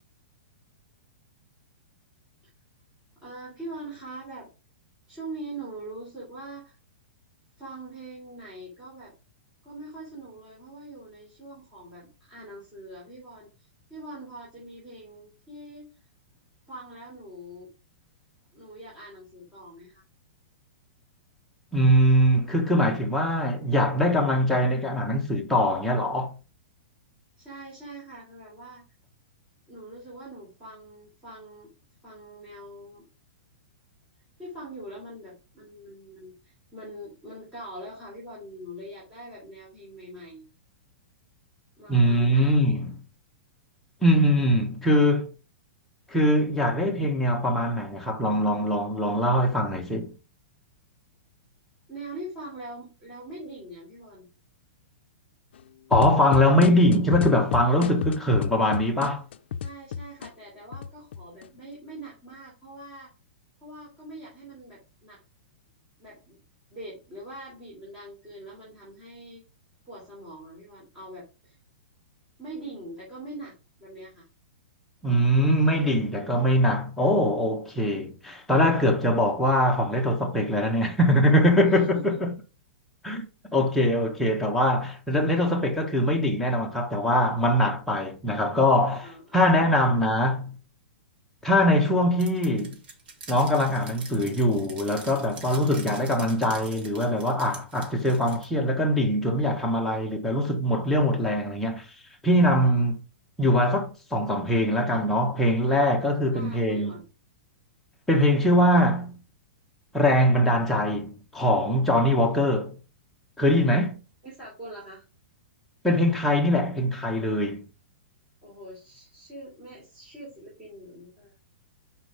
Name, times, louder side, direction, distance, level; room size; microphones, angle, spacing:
voice 1, 3.2-4.5 5.1-6.8 7.6-9.1 9.6-15.9 16.7-17.7 18.5-20.0 27.4-28.8 29.7-31.7 32.0-33.0 34.4-40.5 41.8-42.6 51.9-54.3 56.7-56.9 59.6-63.1 63.6-65.2 66.0-66.4 66.7-69.4 69.8-71.5 72.4-74.3 81.7-82.2 89.0-89.4 89.8-89.9 106.3-107.0 112.1-112.5 114.2-115.0 118.4-121.3, right 1 dB, 15° right, 3.3 m, -43 dB
voice 2, 21.7-26.4 41.9-43.0 44.0-45.3 46.1-50.1 55.9-59.2 75.0-82.4 83.0-90.5 91.4-92.8 93.3-101.9 102.2-103.0 103.4-106.9 108.1-109.2 109.9-112.7 113.4-114.0 115.8-117.7, equal, 5° left, 1.1 m, -22 dB
sound 1, 55.9-60.3 60.7-61.5, left 7 dB, 70° left, 0.5 m, -29 dB
sound 2, 92.2-98.5, right 4 dB, 55° right, 2.8 m, -45 dB
6.1 x 5.5 x 4.9 m
hypercardioid pair, 170°, 6 cm